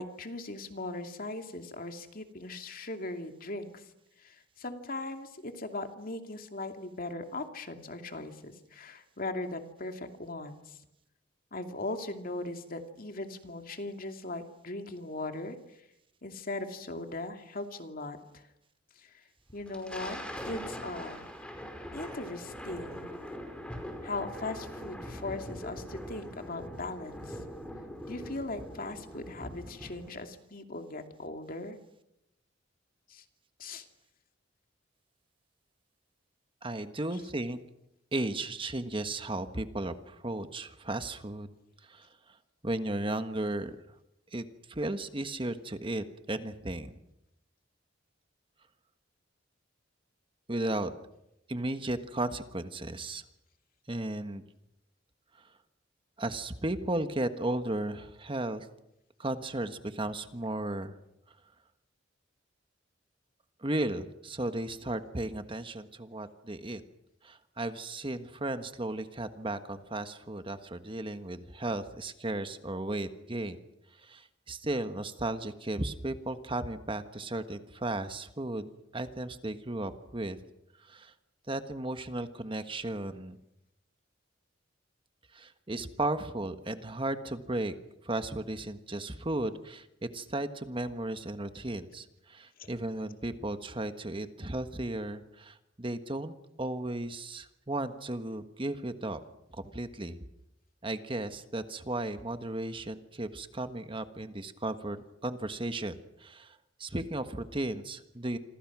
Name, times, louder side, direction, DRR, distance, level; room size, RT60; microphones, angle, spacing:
voice 1, 0.0-3.9 4.2-10.8 11.5-15.6 16.2-18.4 19.0-19.1 19.5-20.2 20.4-21.2 21.9-23.1 24.0-27.4 28.1-31.8 33.1-33.2 33.6-33.8 37.2-37.3 92.6-92.7, left 2 dB, 50° left, 6 dB, 2.6 m, -39 dB
Thunder, 19.5-30.3, equal, 5° left, 4.8 m, -42 dB
voice 2, 36.6-37.6 38.1-41.5 41.8-42.4 42.6-43.7 44.3-47.0 50.5-50.9 51.5-53.2 53.9-54.4 55.3-55.5 56.2-58.7 59.2-60.9 63.6-66.8 67.2-73.6 73.9-80.4 80.8-81.1 81.5-83.4 85.3-87.7 88.0-99.2 99.5-100.2 100.8-108.4, right 1 dB, 30° right, 9 dB, 1.4 m, -35 dB
27.5 x 26.0 x 6.2 m, 0.83 s
head